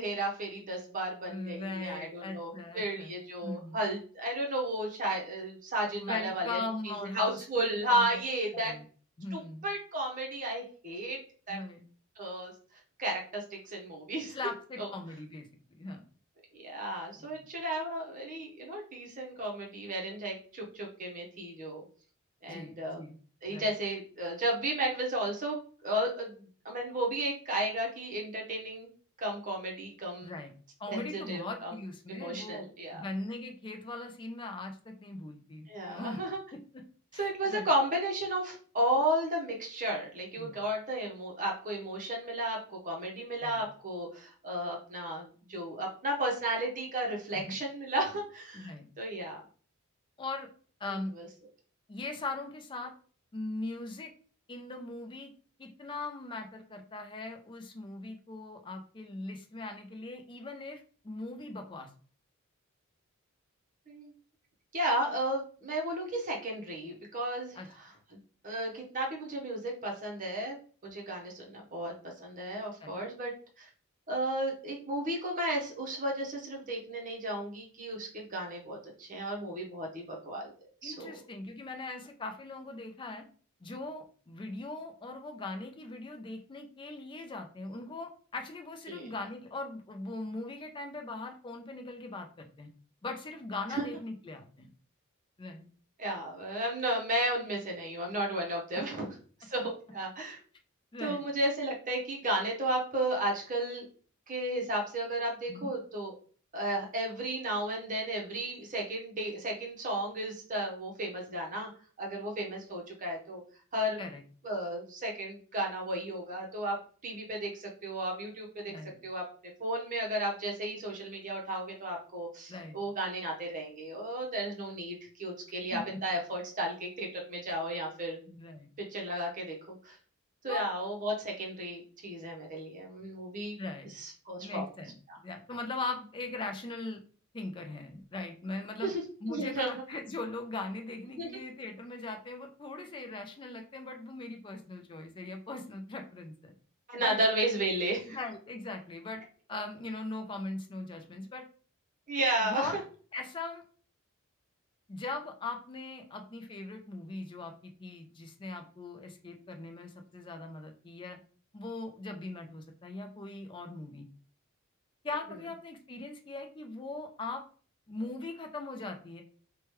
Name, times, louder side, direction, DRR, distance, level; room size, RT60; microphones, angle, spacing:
voice 1, 0.0-8.7 9.3-11.2 11.5-11.6 12.2-12.5 13.0-14.3 14.8-14.9 16.6-21.8 22.4-23.0 23.4-25.6 25.8-28.9 29.2-30.3 30.9-31.7 32.1-33.0 35.7-36.4 37.2-48.7 49.0-49.4 50.9-51.3 63.9-64.1 64.7-70.6 70.8-71.9 72.2-73.3 73.6-73.7 74.1-80.5 80.8-81.2 88.9-89.1 93.7-93.8 96.0-99.1 99.5-100.4 101.0-103.8 104.3-106.1 106.5-111.7 112.0-113.4 113.7-114.0 114.4-116.8 117.0-118.7 119.0-119.2 119.6-128.2 128.8-129.6 129.8-130.0 130.4-133.6 133.9-134.6 135.1-135.2 138.8-139.0 139.3-139.7 141.2-141.4 146.9-148.2 152.1-152.7, right 1 dB, 35° right, 0 dB, 0.8 m, -33 dB
voice 2, 1.3-3.8 6.0-8.1 8.5-8.8 9.2-9.6 11.5-11.8 14.3-16.0 17.2-17.4 22.5-23.2 23.5-23.7 30.2-30.5 30.8-32.7 32.9-36.2 37.1-37.7 40.4-40.6 43.4-43.6 47.3-47.6 48.5-48.9 50.2-50.5 50.8-51.1 51.9-52.9 53.3-54.1 54.5-55.3 55.6-61.9 67.6-67.7 72.8-72.9 80.8-83.3 83.6-92.7 93.0-94.7 95.4-95.7 100.9-101.2 105.5-105.7 114.0-114.2 118.7-119.0 122.5-122.8 125.7-126.0 128.3-128.7 130.5-130.7 133.6-133.9 134.4-134.9 135.2-137.0 137.3-138.9 139.2-146.5 147.0-147.2 148.1-149.2 149.5-151.5 152.4-152.7 153.1-153.6 154.9-161.2 161.5-164.1 165.0-167.4 167.9-169.2, left 2 dB, 20° left, 6 dB, 0.4 m, -40 dB
3.0 x 2.2 x 3.1 m, 0.42 s
head